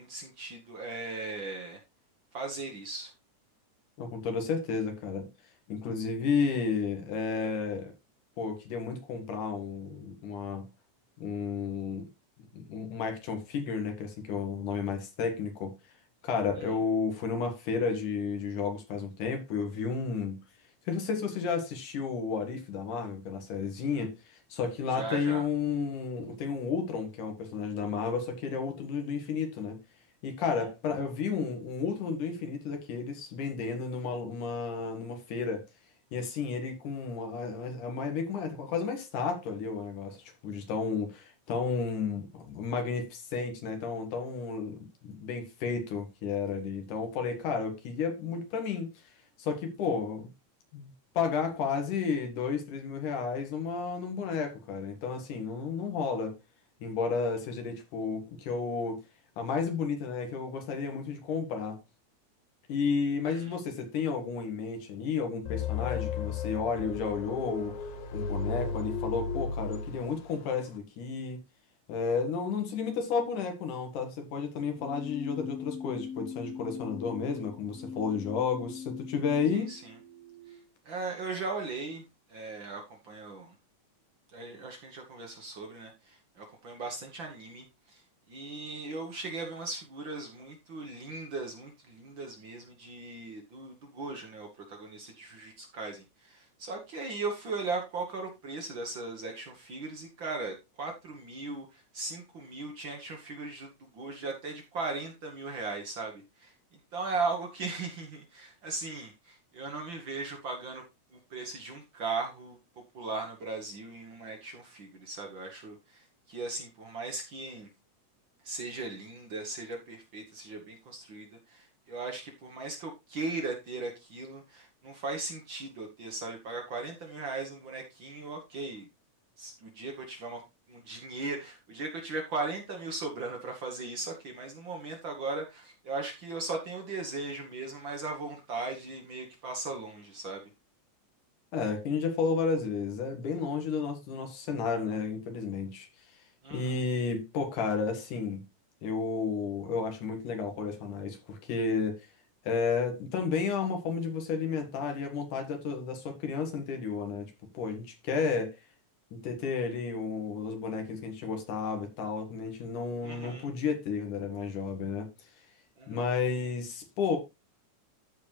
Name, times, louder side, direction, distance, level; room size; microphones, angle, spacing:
voice 1, 0.0-1.8 2.3-3.1 24.9-25.4 30.4-30.7 63.2-63.5 79.5-79.9 80.5-80.6 80.8-82.0 82.3-83.5 84.3-88.0 88.3-106.5 106.9-110.8 111.1-112.6 112.9-117.7 118.4-128.9 129.4-130.4 130.7-140.4 146.4-146.8 163.0-163.5 165.8-166.1, right 3 dB, 50° right, 1.5 m, -38 dB
voice 2, 4.0-5.3 5.7-7.9 8.4-10.7 11.2-12.0 12.5-15.7 16.2-20.4 20.9-29.8 30.2-35.6 36.1-48.9 49.4-50.3 50.7-56.4 56.8-59.0 59.4-61.8 62.7-67.7 68.1-71.4 71.9-79.7 141.5-145.9 146.5-148.4 148.8-152.0 152.4-158.5 159.1-165.1 165.9-167.2, left 5 dB, 90° left, 3.3 m, -32 dB
sound 1, 65.5-70.5, left 5 dB, 65° left, 1.7 m, -34 dB
Keyboard (musical), 74.7-80.7, left 7 dB, 35° left, 0.9 m, -42 dB
13.5 x 4.8 x 3.3 m
omnidirectional pair, 3.5 m